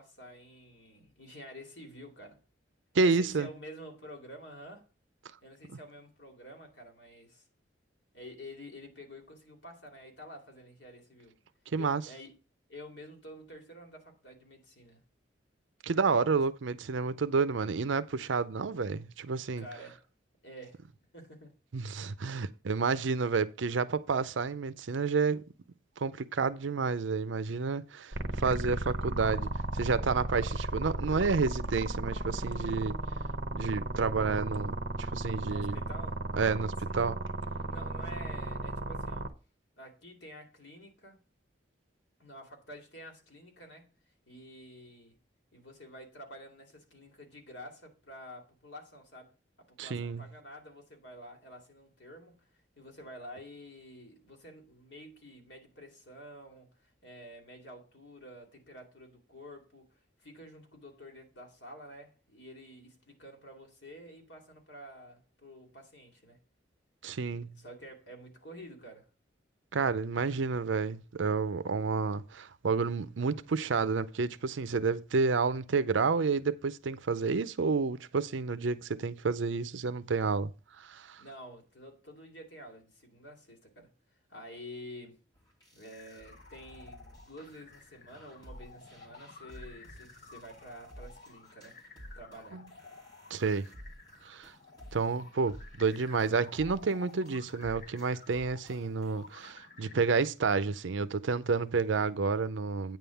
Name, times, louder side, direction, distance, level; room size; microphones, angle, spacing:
voice 1, 0.0-2.4 3.0-4.9 5.4-7.5 8.1-11.4 11.8-12.3 12.7-15.0 19.6-20.1 20.4-20.8 21.1-21.5 35.4-36.2 36.9-37.0 37.7-39.3 39.8-41.2 42.2-43.9 44.3-45.2 45.5-49.3 49.7-66.4 67.3-69.1 81.2-83.9 84.3-85.2 85.7-91.8 92.1-92.6, equal, 70° left, 2.6 m, -49 dB
voice 2, 2.9-3.5 11.7-12.0 15.8-19.7 21.7-25.4 26.0-33.0 33.5-35.8 36.4-37.2 49.8-50.2 67.0-67.6 69.7-80.5 80.8-81.2 92.5-92.6 93.3-93.7 94.2-94.5 94.9-103.0, right 4 dB, 80° right, 0.5 m, -30 dB
sound 1, 28.1-39.3, right 2 dB, 55° right, 0.9 m, -35 dB
sound 2, 85.3-99.5, equal, 20° left, 2.8 m, -53 dB
sound 3, 85.9-100.3, left 3 dB, 50° left, 1.1 m, -53 dB
9.2 x 3.7 x 6.9 m
head